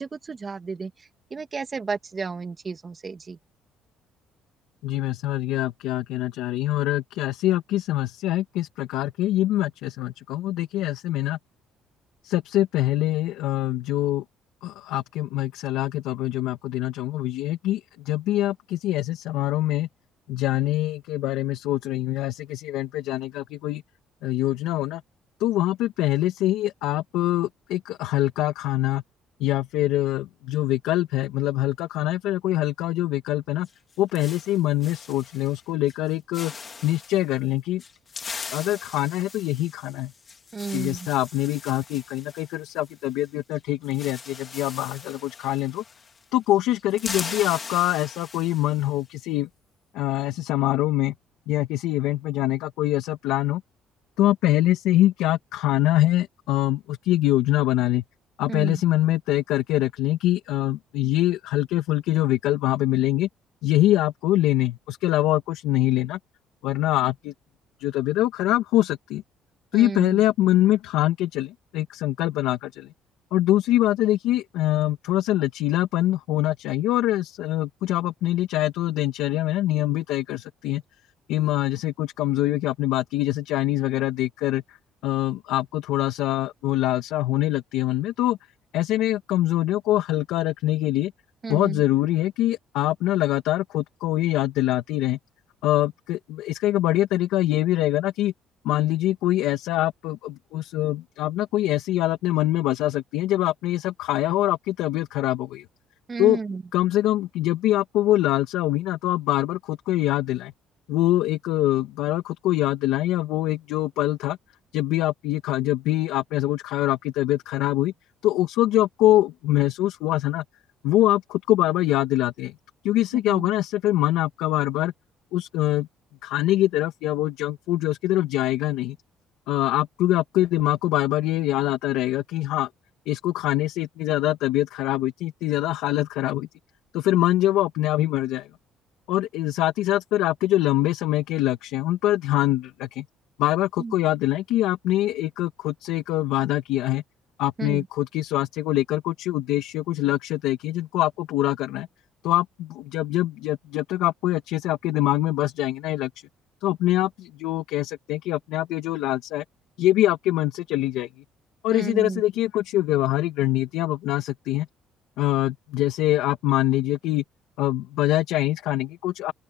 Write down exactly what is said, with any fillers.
मुझे कुछ सुझाव दे दें कि मैं कैसे बच जाऊँ इन चीज़ों से? जी। जी, मैं समझ गया आप क्या कहना चाह रही हैं और कैसी आपकी समस्या है, किस प्रकार की है, ये भी मैं अच्छे से समझ चुका हूँ। तो देखिए, ऐसे में ना सबसे पहले अ, जो अ, आपके मैं एक सलाह के तौर पे जो मैं आपको देना चाहूँगा वो ये है कि जब भी आप किसी ऐसे समारोह में जाने के बारे में सोच रही हो या ऐसे किसी इवेंट पे जाने का आपकी कोई अ, योजना हो ना, तो वहाँ पे पहले से ही आप एक हल्का खाना या फिर जो विकल्प है, मतलब हल्का खाना या फिर कोई हल्का जो विकल्प है ना, वो पहले से ही मन में सोच लें, उसको लेकर एक निश्चय कर लें कि अगर खाना है तो यही खाना है। कि हुँ, जैसा आपने भी कहा कि कहीं न कहीं फिर उससे आपकी तबीयत भी उतना ठीक नहीं रहती है, जब भी आप बाहर ज़्यादा कुछ खा लें तो। तो कोशिश करें कि जब भी आपका ऐसा कोई मन हो किसी अ, ऐसे समारोह में या किसी इवेंट में जाने का कोई ऐसा प्लान हो, तो आप पहले से ही क्या खाना है अ, उसकी एक योजना बना लें। आप पहले हुँ, से मन में तय करके रख लें कि अ, ये हल्के-फुल्के जो विकल्प वहाँ पे मिलेंगे, यही आपको लेने हैं, उसके अलावा और कुछ नहीं लेना, वरना आपकी जो तबीयत है वो खराब हो सकती है। तो ये पहले हुँ, आप मन में ठान के चलें, एक संकल्प बनाकर चलें। और दूसरी बात है देखिए अ, थोड़ा-सा लचीलापन होना चाहिए और स कुछ आप अपने लिए चाहे तो दिनचर्या में ना नियम भी तय कर सकती हैं। कि म जैसे कुछ कमज़ोरियों की आपने बात की कि जैसे चाइनीज़ वग़ैरह देखकर अ, आपको थोड़ा-सा वो लालसा होने लगती है मन में, तो ऐसे में कमज़ोरियों को हल्का रखने के लिए हुँ, बहुत हुँ, ज़रूरी है कि आप ना लगातार खुद को ये याद दिलाती रहें। अ, क इसका एक बढ़िया तरीका ये भी रहेगा ना कि मान लीजिए कोई ऐसा आप अब उस आप ना कोई ऐसी याद अपने मन में बसा सकती हैं जब आपने ये सब खाया हो और आपकी तबीयत ख़राब हो गई हो। तो हुँ, कम से कम कि जब भी आपको वो लालसा होगी ना, तो आप बार-बार खुद को याद दिलाएँ। वो एक बार-बार खुद को याद दिलाएँ या वो एक जो पल था, जब भी आप ये खा जब भी आपने ऐसा कुछ खाया और आपकी तबीयत खराब हुई, तो उस वक़्त जो आपको महसूस हुआ था ना, वो आप खुद को बार-बार याद दिलाते हैं। क्योंकि इससे क्या होगा ना, इससे फिर मन आपका बार-बार उस अ, खाने की तरफ या वो जंक फूड जो है उसकी तरफ जाएगा नहीं। अ, आप क्योंकि आपके दिमाग को बार-बार ये याद आता रहेगा कि हाँ, इसको खाने से इतनी ज़्यादा तबीयत खराब हुई थी, इतनी ज़्यादा हालत खराब हुई थी। तो फिर मन जो है वो अपने आप ही मर जाएगा। और अ, साथ ही साथ फिर आपके जो लंबे समय के लक्ष्य हैं, उन पर ध्यान रखें। बार-बार खुद को याद दिलाएँ कि आपने एक खुद से एक वादा किया है। आपने हुँ, खुद की स्वास्थ्य को लेकर कुछ उद्देश्य, कुछ लक्ष्य तय किए जिनको आपको पूरा करना है। तो आप जब जब जब जब तक आपको ये अच्छे से आपके दिमाग में बस जाएँगे ना ये लक्ष्य, तो अपने आप जो कह सकते हैं कि अपने आप ये जो लालसा है, ये भी आपके मन से चली जाएगी। और इसी तरह से हुँ, देखिए कुछ व्यावहारिक रणनीतियाँ आप अपना सकती हैं। अ, जैसे आप मान लीजिए कि अ, बजाय चाइनीज़ खाने की कुछ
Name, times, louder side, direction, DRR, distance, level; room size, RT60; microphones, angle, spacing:
voice 1, 0.0-3.4 40.5-41.1 58.5-58.8 69.7-70.2 91.4-91.8 106.1-106.6 123.1-123.5 143.8-143.9 147.6-147.9 161.7-162.2, right 4 dB, 30° right, 2.6 m, -32 dB
voice 2, 4.8-11.4 12.2-14.2 14.6-19.9 20.3-23.8 24.2-25.0 25.4-29.0 29.4-33.7 34.0-37.8 38.3-40.1 40.7-45.8 46.3-49.5 49.9-51.1 51.5-53.6 54.2-58.0 58.4-63.3 63.6-66.2 66.6-67.3 67.8-69.2 69.7-72.9 73.3-80.8 81.3-84.8 85.0-88.4 88.7-91.1 91.5-95.2 95.6-98.3 98.6-105.6 106.2-106.4 106.7-110.5 110.9-114.4 114.7-117.9 118.2-120.4 120.8-122.5 122.8-124.9 125.3-125.9 126.2-129.0 129.5-132.7 133.1-136.5 136.9-138.5 139.1-143.1 143.4-147.0 147.4-151.9 152.2-156.1 156.6-159.4 159.8-161.1 161.6-164.7 165.2-167.2 167.6-169.3, left 14 dB, 85° left, 2.1 m, -24 dB
sound 1, 33.6-35.6 35.9-36.1 36.3-37.2 37.8-43.3 43.5-43.6 43.8-46.2 46.5-48.9, left 5 dB, 35° left, 4.1 m, -39 dB
open air
cardioid pair, 115°, 0 cm